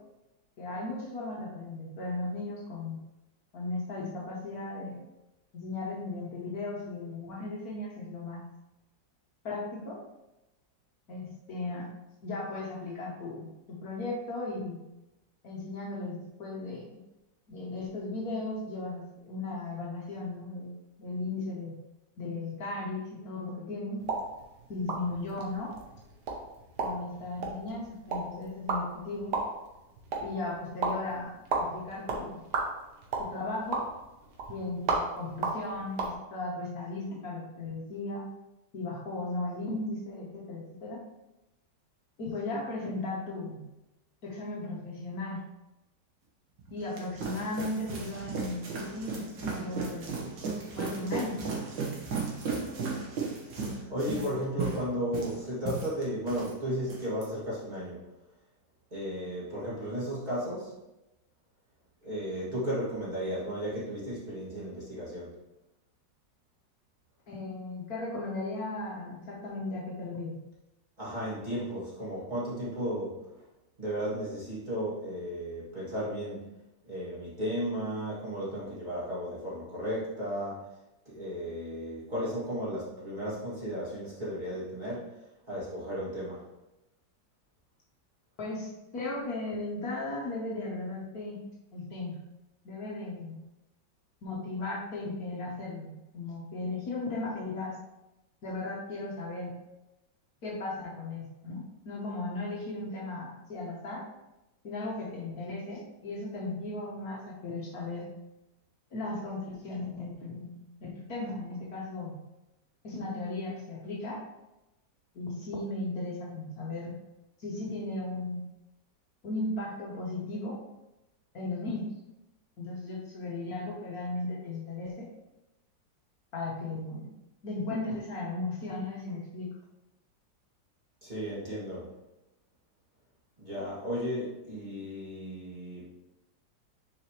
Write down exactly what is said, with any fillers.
que hay muchas formas de aprender, pero en los niños con, con esta discapacidad, de enseñarles mediante videos y el lenguaje de señas es lo más práctico. Este, ya puedes aplicar tu, tu proyecto y enseñándoles después de, de, de estos videos, llevas una evaluación, ¿no? de, del índice de, de caries y todo lo que tienen, y disminuyó, ¿no? Con esta enseñanza. Entonces ese es el objetivo. Y ya posterior a aplicar tu, tu trabajo, y en conclusión, toda tu estadística, lo que te decía, si bajó o no el índice, etcétera, etcétera. Y pues ya presentar tu, tu examen profesional. Y aproximadamente se lo Oye, por ejemplo, cuando se trata de, bueno, tú dices que va a ser casi un año. Eh, por ejemplo, en esos casos, eh, ¿tú qué recomendarías? Bueno, ya que tuviste experiencia en investigación. Eh, ¿Qué recomendaría exactamente a qué te refieres? Ajá, en tiempos, como cuánto tiempo de verdad necesito eh, pensar bien eh, mi tema, cómo lo tengo que llevar a cabo de forma correcta, eh, cuáles son como las primeras consideraciones que debería de tener al escoger un tema. Pues creo que de entrada debe de agradarte el tema, debe de motivarte y querer hacerlo, como que elegir un tema que digas, de verdad quiero saber qué pasa con esto, ¿no? No como no elegir un tema así al azar, sino algo que te interese, y eso te motiva aún más a querer saber las conclusiones de tu, de tu tema. En este caso es una teoría que se aplica, y sí me interesa saber si sí tiene un, un impacto positivo en los niños. Entonces yo te sugeriría algo que realmente te interese para que te encuentres esa emoción, ¿no? Si me explico. Sí, entiendo. Ya, oye, y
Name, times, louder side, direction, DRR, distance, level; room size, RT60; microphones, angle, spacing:
voice 1, 0.6-3.0 3.5-5.0 5.5-8.4 9.4-10.0 11.1-11.9 12.2-14.8 15.4-16.9 17.5-20.7 21.0-21.7 22.2-24.0 24.7-25.7 26.8-29.4 30.2-32.4 33.2-33.8 34.5-38.2 38.7-41.0 42.2-43.7 44.2-45.5 46.7-50.1 50.8-51.4 67.3-70.4 88.4-91.4 91.7-92.2 92.6-93.4 94.2-97.8 98.4-99.6 100.4-104.0 104.6-108.1 108.9-110.6 110.8-112.2 112.8-114.2 115.1-117.0 117.4-118.4 119.2-120.6 121.3-121.9 122.6-125.1 126.3-127.1 127.4-129.5, left 2 dB, 60° left, -4 dB, 1.4 m, -36 dB
pop mouth cartoon, 24.0-36.1, right 3 dB, 65° right, 1.6 m, -35 dB
sound 1, 46.6-56.5 56.8-57.2, right 4 dB, 85° right, 1.9 m, -35 dB
voice 2, 53.9-58.1 58.9-60.8 62.0-65.3 71.0-73.3 73.8-76.4 76.8-80.7 81.1-85.2 85.5-86.4 131.0-131.9 133.4-135.9, equal, 25° right, -9 dB, 2.1 m, -34 dB
6.7 x 4.8 x 3.0 m, 0.95 s
omnidirectional pair, 2.0 m